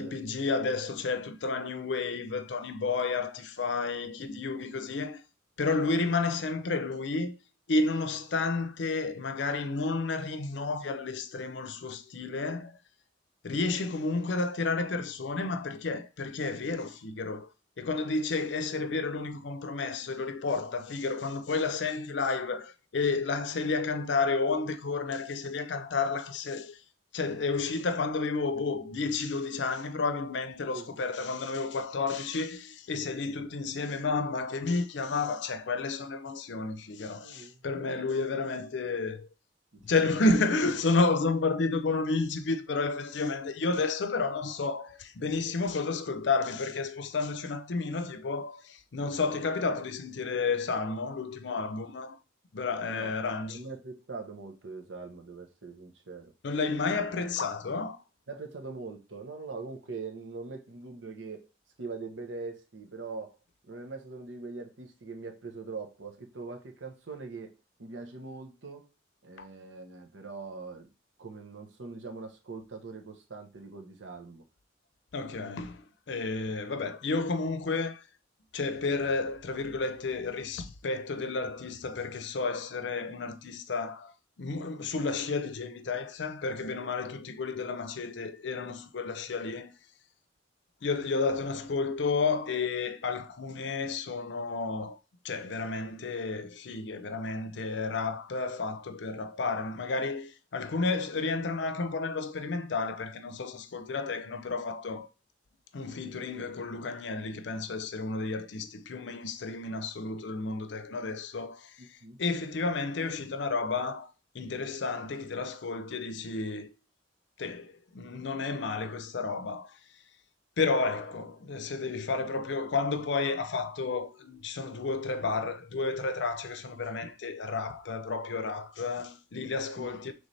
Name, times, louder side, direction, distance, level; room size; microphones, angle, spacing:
voice 1, 0.0-5.2 5.6-7.4 7.7-12.8 13.4-17.5 17.8-26.8 27.1-39.3 39.8-52.2 52.5-53.6 56.4-58.0 75.1-78.0 78.5-84.1 84.4-89.7 90.8-95.0 95.2-105.1 105.7-111.9 112.2-116.8 117.4-119.8 120.6-130.3, left 3 dB, 65° left, 0.5 m, -31 dB
voice 2, 30.7-31.0 37.2-38.0 39.7-39.8 52.9-53.1 53.5-56.3 58.3-61.5 61.8-63.4 63.7-67.5 67.8-68.9 69.2-70.9 71.2-74.4 111.8-112.2 129.8-129.9, right 4 dB, 85° right, 0.9 m, -42 dB
3.3 x 3.2 x 4.0 m
head